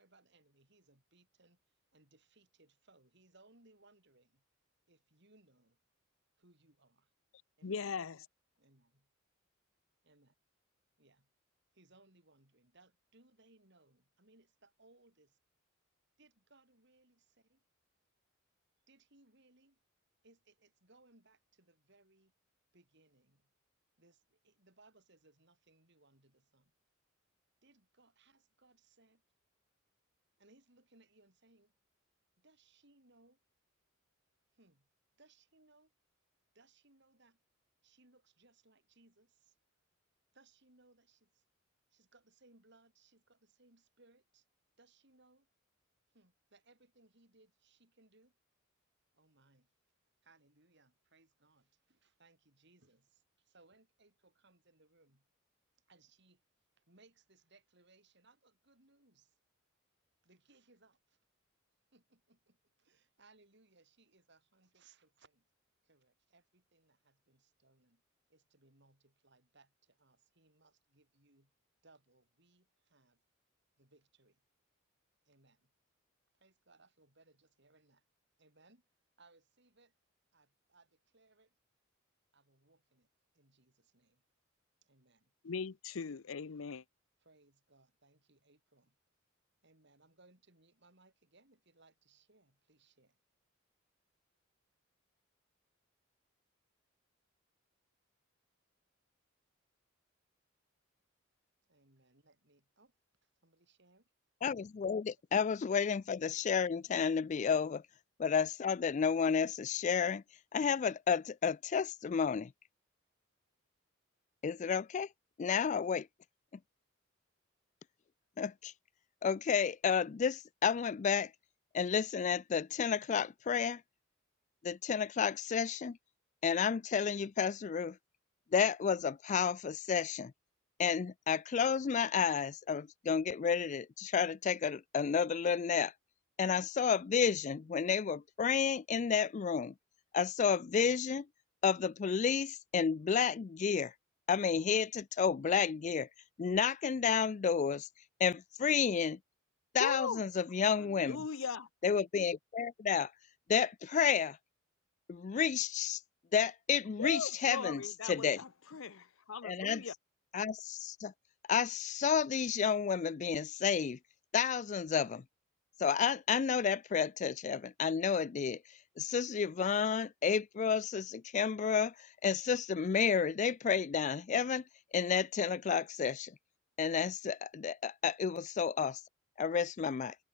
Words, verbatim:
about the enemy. He's a beaten and defeated foe. He's only wondering if you know who you are. Amen. Yes. Amen. Amen. Yeah. He's only wondering, do, do they know? I mean, it's the oldest. Did God really say? Did he really? It's, it, it's going back to the very beginning. This, it, the Bible says there's nothing new under the sun. Did God, has God said? And he's looking at you and saying, does she know? Hmm. Does she know? Does she know that she looks just like Jesus? Does she know that she's she's got the same blood? She's got the same spirit? Does she know hmm, that everything he did, she can do? Oh my. Hallelujah. Praise God. Thank you, Jesus. So when April comes in the room and she makes this declaration, I've got good news. The gig is up. Hallelujah. She is a hundred percent correct. Everything that has been stolen is to be multiplied back to us. He must give you double. We have the victory. Amen. Praise God. I feel better just hearing that. Amen. I receive it. I, I declare it. I will walk in it in Jesus' name. Amen. Me too. Amen. Praise God. Thank you, April. Amen. I'm going to mute my mic again. If you'd like to share, please share. Amen. Let me, oh, somebody sharing? I was waiting, I was waiting for the sharing time to be over, but I saw that no one else is sharing. I have a, a, a testimony. Is it okay? Now or wait? Okay. Okay. Uh, this, I went back and listened at the ten o'clock prayer, the ten o'clock session. And I'm telling you, Pastor Ruth, that was a powerful session. And I closed my eyes. I was going to get ready to, to try to take a, another little nap. And I saw a vision when they were praying in that room. I saw a vision of the police in black gear. I mean, head to toe, black gear, knocking down doors and freeing thousands of young women. Hallelujah. They were being carried out. That prayer reached that it reached Woo, heavens glory, today. That was our prayer. And I, I, s- I saw these young women being saved, thousands of them. So I, I know that prayer touched heaven. I know it did. Sister Yvonne, April, Sister Kimbra, and Sister Mary, they prayed down heaven in that ten o'clock session. And that's uh, th- uh, it was so awesome. I rest my mic.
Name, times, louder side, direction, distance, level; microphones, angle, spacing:
voice 1, 0.0-4.4 4.9-5.8 6.4-7.1 7.6-7.9 8.6-9.1 10.0-10.3 11.0-11.3 11.7-15.4 16.2-17.6 18.9-19.8 20.2-22.3 22.7-23.5 24.0-26.7 27.6-29.2 30.4-31.7 32.4-33.4 34.5-34.9 35.2-35.9 36.5-37.4 37.8-39.6 40.3-41.4 41.9-44.5 44.8-45.5 46.1-48.4 49.1-49.7 50.2-55.3 55.9-56.4 56.8-59.4 60.2-61.2 61.9-65.4 65.8-68.0 68.3-71.5 71.8-73.2 73.8-74.4 75.3-75.7 76.3-78.0 78.4-78.9 79.2-79.9 80.3-81.6 82.3-84.2 84.8-85.3 87.2-89.0 89.6-93.2 101.7-104.1 115.7-115.9, right 2 dB, 60° right, 5.7 m, -67 dB
voice 2, 7.6-8.2 85.4-86.8 149.8-150.2 150.6-151.7 157.0-159.9, left 5 dB, 75° left, 0.6 m, -39 dB
voice 3, 104.4-107.8 108.2-110.2 110.5-112.5 114.4-115.1 115.4-116.0 118.4-118.7 119.2-121.3 121.7-123.8 124.6-126.0 126.4-128.0 128.5-130.3 130.8-135.9 136.4-139.7 140.1-141.3 141.6-143.9 144.3-146.1 146.4-147.9 148.2-149.2 149.7-151.2 151.8-153.1 153.5-154.4 155.1-156.0 156.3-158.4 159.4-159.8 160.3-161.1 161.5-164.0 164.3-165.2 165.8-168.6 169.0-174.6 174.9-176.3 176.8-179.0 179.4-180.1, left 7 dB, 35° left, 0.3 m, -31 dB
head